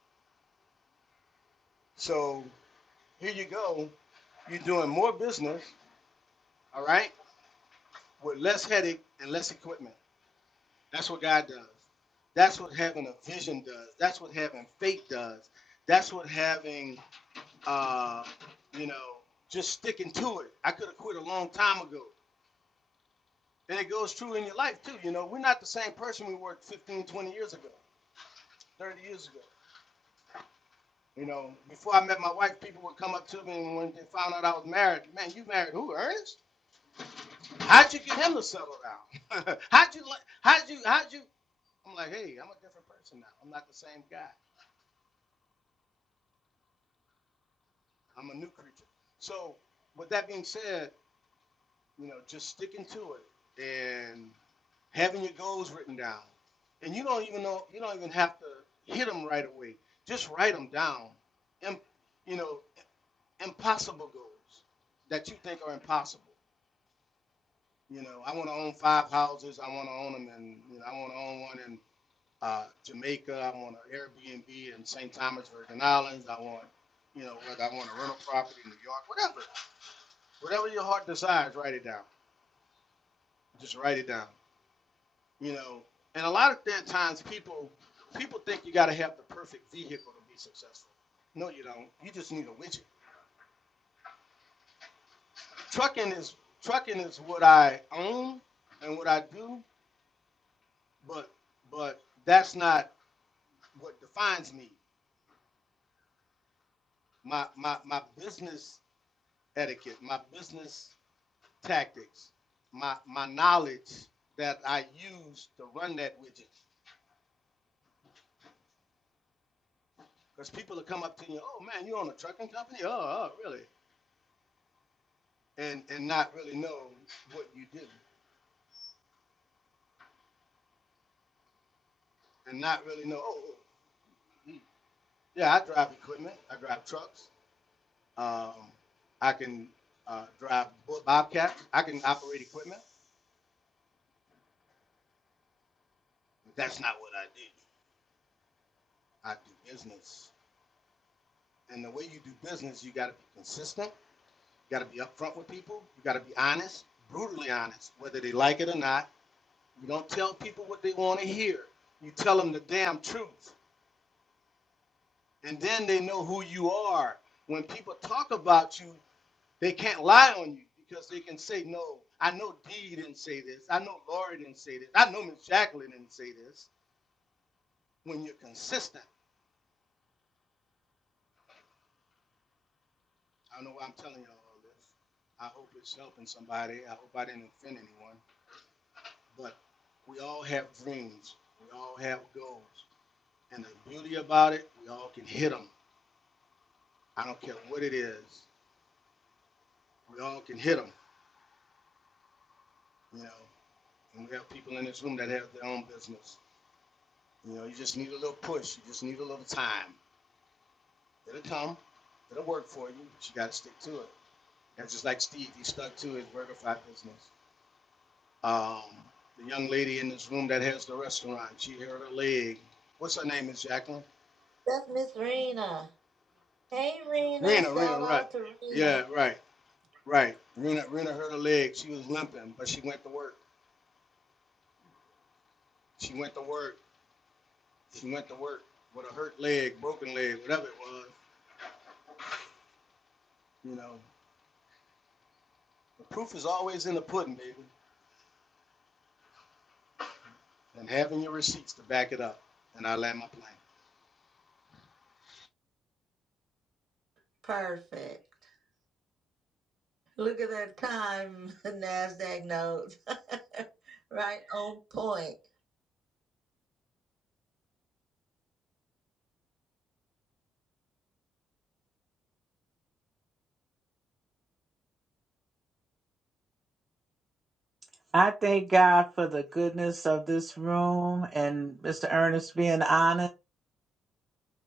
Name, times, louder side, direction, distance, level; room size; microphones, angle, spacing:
voice 1, 2.0-2.5 3.2-3.9 4.4-5.7 6.7-7.1 7.9-9.9 10.9-11.7 12.4-15.4 15.9-17.1 17.3-19.2 19.5-22.1 23.7-27.7 28.2-28.3 28.8-29.4 30.3-30.4 31.2-36.3 37.0-39.0 39.3-41.2 41.9-42.5 43.1-44.3 48.2-48.5 49.2-49.5 50.0-50.9 52.0-53.2 53.6-54.3 54.9-56.2 56.8-58.6 58.9-59.7 60.1-61.1 61.6-61.8 62.3-62.6 63.4-64.3 65.1-66.2 67.9-71.8 72.4-76.7 77.2-80.0 80.4-82.0 83.6-84.3 85.4-85.8 86.1-87.7 88.1-89.5 89.7-90.0 90.4-90.7 91.4-92.8 93.1-93.2 94.0-94.2 95.4-96.3 96.6-98.4 98.8-99.6 101.1-101.3 101.7-101.9 102.3-102.8 103.8-104.7 107.2-108.8 109.6-110.9 111.6-112.3 112.7-114.0 114.4-116.3 120.4-123.6 125.6-127.9 128.7-128.9 132.5-133.5 134.5-134.6 135.4-137.2 138.2-138.7 139.2-139.7 140.1-142.8 146.6-147.5 149.2-149.4 149.7-150.3 151.7-153.1 153.4-153.9 154.7-156.8 157.1-159.0 159.8-161.7 162.0-163.5 165.4-167.2 167.5-169.0 169.6-170.6 170.9-176.5 178.1-179.0 183.5-184.3 185.4-188.2 188.5-188.6 189.0-189.1 189.4-189.5 190.1-191.3 191.7-192.6 193.5-195.7 197.2-198.4 200.1-200.9 203.1-203.4 204.1-206.3 207.4-209.9 211.3-211.8 212.3-214.1 214.8-217.2 218.4-219.0 219.4-222.6 223.0-224.0 227.4-228.2 228.7-229.4 230.1-233.3 236.0-236.7 237.9-238.6 238.9-241.1 241.6-242.5 243.6-244.0 246.1-247.7 250.0-250.3 250.7-252.3 252.7-253.5 255.3-255.5, left 5 dB, 40° left, 0.5 m, -32 dB
voice 2, 224.7-225.9 226.7-229.0 257.4-258.2 260.2-265.3, right 4 dB, 65° right, 1.4 m, -34 dB
voice 3, 278.1-283.3, right 3 dB, 30° right, 0.5 m, -26 dB
3.0 x 2.8 x 3.6 m
cardioid pair, 90°, 0 cm